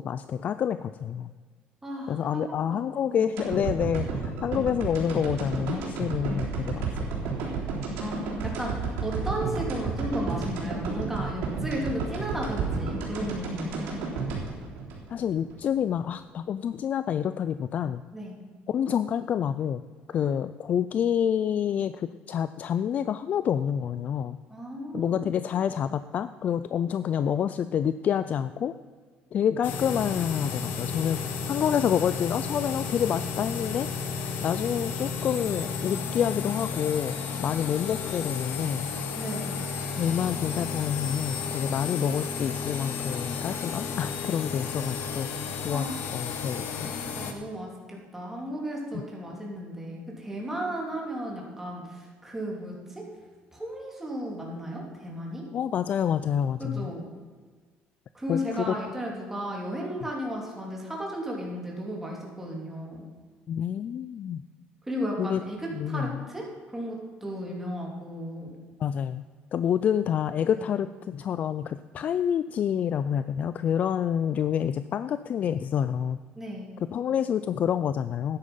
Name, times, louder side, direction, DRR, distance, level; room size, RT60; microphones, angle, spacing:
voice 1, 0.0-1.3 2.1-7.4 15.1-18.0 18.7-19.8 20.1-24.4 24.9-28.8 29.3-31.2 31.5-33.9 34.4-38.9 40.0-45.3 45.6-47.0 48.9-49.0 55.5-56.9 58.3-58.8 63.5-64.4 65.2-65.4 65.7-66.3 68.8-69.2 69.5-76.2 76.8-78.4, left 8 dB, 45° left, 13 dB, 0.4 m, -28 dB
voice 2, 1.8-2.8 3.1-3.3 8.0-14.0 18.1-18.3 20.1-20.3 24.5-25.3 39.1-39.6 45.7-46.0 46.8-53.0 53.5-55.4 56.6-57.1 58.1-63.0 64.9-65.6 65.9-66.4 66.7-68.5 70.6-70.7 76.4-76.7, equal, 10° right, -2 dB, 3.2 m, -34 dB
sound 1, 3.4-15.6 16.0-16.1, right 4 dB, 85° right, 3.7 m, -32 dB
sound 2, 29.6-47.3, left 5 dB, 65° left, 1.5 m, -33 dB
12.0 x 10.0 x 5.6 m, 1.5 s
cardioid pair, 120°, 4 cm